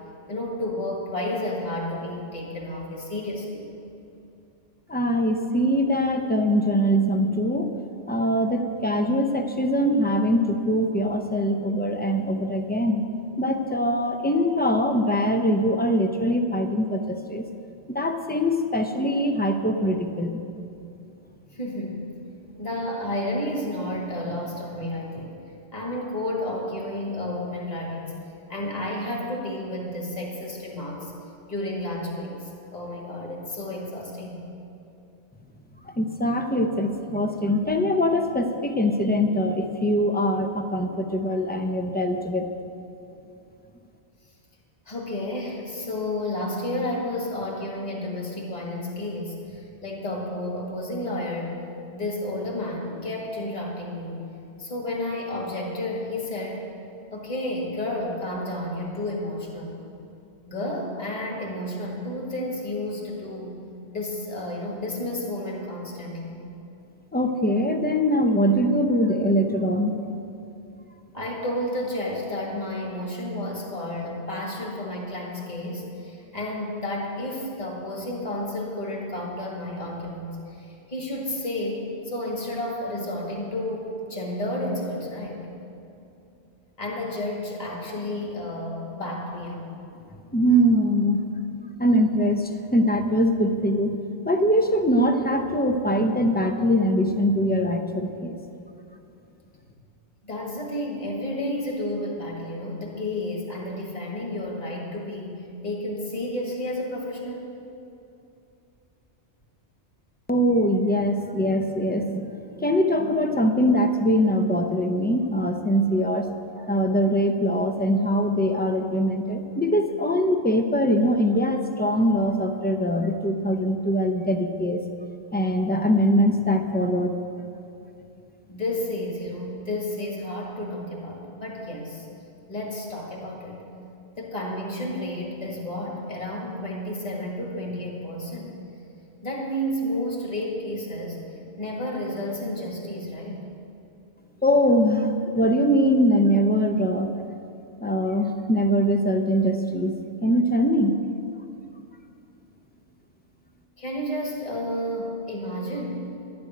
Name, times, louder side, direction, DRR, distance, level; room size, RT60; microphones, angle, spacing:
voice 1, 0.3-3.7 21.5-22.1 22.6-25.3 25.7-28.1 28.5-31.1 31.5-34.4 44.9-51.6 51.9-54.2 54.6-56.6 57.1-59.8 60.5-63.6 63.9-66.4 71.1-85.5 86.8-89.7 100.2-105.4 105.6-107.5 128.5-132.1 132.5-133.6 134.2-138.5 139.2-141.2 141.6-143.4 151.7-151.8 153.8-156.1, left 1 dB, 35° left, -2 dB, 2.0 m, -31 dB
voice 2, 4.9-7.7 8.1-13.0 13.4-17.5 17.9-20.4 35.8-42.5 67.1-70.0 90.3-91.2 91.8-94.0 94.2-98.4 110.3-116.3 116.5-124.8 125.3-127.1 144.4-147.1 147.8-149.9 150.2-150.9, equal, 10° left, 5 dB, 0.5 m, -22 dB
11.5 x 7.0 x 9.2 m, 2.7 s
omnidirectional pair, 1.2 m